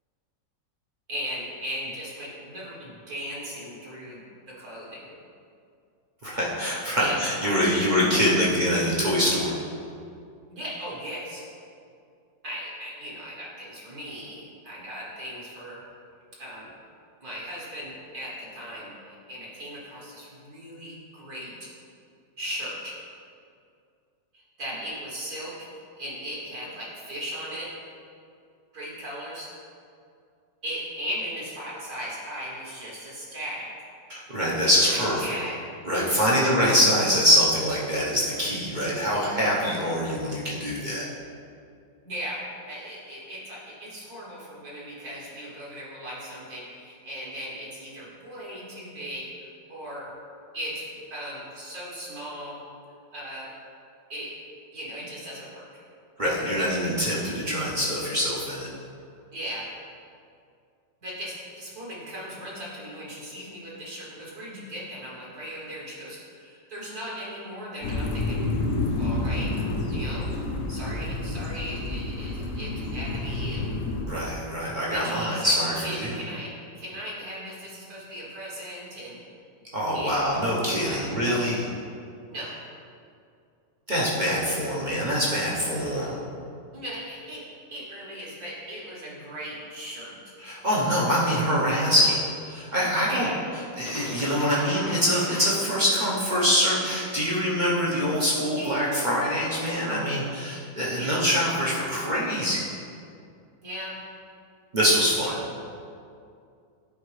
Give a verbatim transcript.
And and just, like, literally dancing through the clothing. Right, right. And You were you were a kid, like, in a toy store. Yeah, oh, yes. I I you know, I got things for me, I got things for, um, my husband at the time, and I came across this really great shirt that it was silk, and it had, like, fish on it, great colors. It and in a spot size, I was just ecstatic Right, that's just that it perfect. had Right, finding the right size at something like that is the key, right? How happy are you when you can do that? Yeah, uh, it it it's a i it's horrible for women because we'll go there, we'll like something, and then it's either way too big or it's, um, so small, uh, it you know, it just doesn't work. Right, you're not even tempted to try and stuff yourself in it. Yeah. But this this woman comes, runs up to me when she sees me with this shirt and goes, "Where did you get that?" And I'm like, "Right over there." And she goes, "There's not any more of them." And I'm thinking, "Alright, you know, sorry sorry, it it it had to be, and" Right, right, I And got she mine, said, sorry for "Can you. can I can I have this? This is supposed to be a present." And Oh, and, wow, no uh kidding, really? No. That's bad form, man, that's bad form. No, it it really is, but it was a great shirt. Oh, no, I mean her asking. I I don't Yeah. y y you know what I mean? It's a it's a first come, first serve. Do you remember the old school Black Fridays, man? I mean, th and those Yes. shoppers were crazy. Yeah. This was fun.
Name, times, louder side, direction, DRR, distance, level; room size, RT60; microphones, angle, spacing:
voice 1, 1.1-4.2 4.5-5.1 7.0-8.2 10.5-11.4 12.4-15.8 16.4-16.7 17.2-21.7 22.4-23.0 24.3-25.7 26.0-27.7 28.7-29.5 30.6-33.7 34.8-35.6 36.0-36.3 42.0-50.1 50.5-52.6 53.1-53.5 54.1-54.3 54.7-55.6 59.3-59.7 61.0-68.4 69.0-70.3 70.7-73.7 74.9-75.5 75.8-79.2 79.9-80.4 80.8-81.5 82.3-82.5 86.7-90.3 93.1-93.4 98.6-98.9 100.9-101.2 103.6-104.0, equal, 55° right, -6 dB, 1.8 m, -37 dB
voice 2, 6.2-9.5 34.1-35.3 35.9-41.1 56.2-58.7 74.0-76.1 79.7-81.6 83.9-86.2 90.4-93.3 93.8-102.6 104.7-105.4, equal, 35° right, -7 dB, 0.8 m, -24 dB
sound 1, 67.8-74.0, left 2 dB, 70° left, 1.4 m, -29 dB
sound 2, 93.8-95.5, left 1 dB, 55° left, 1.4 m, -39 dB
10.0 x 4.3 x 3.2 m, 2.4 s
omnidirectional pair, 1.9 m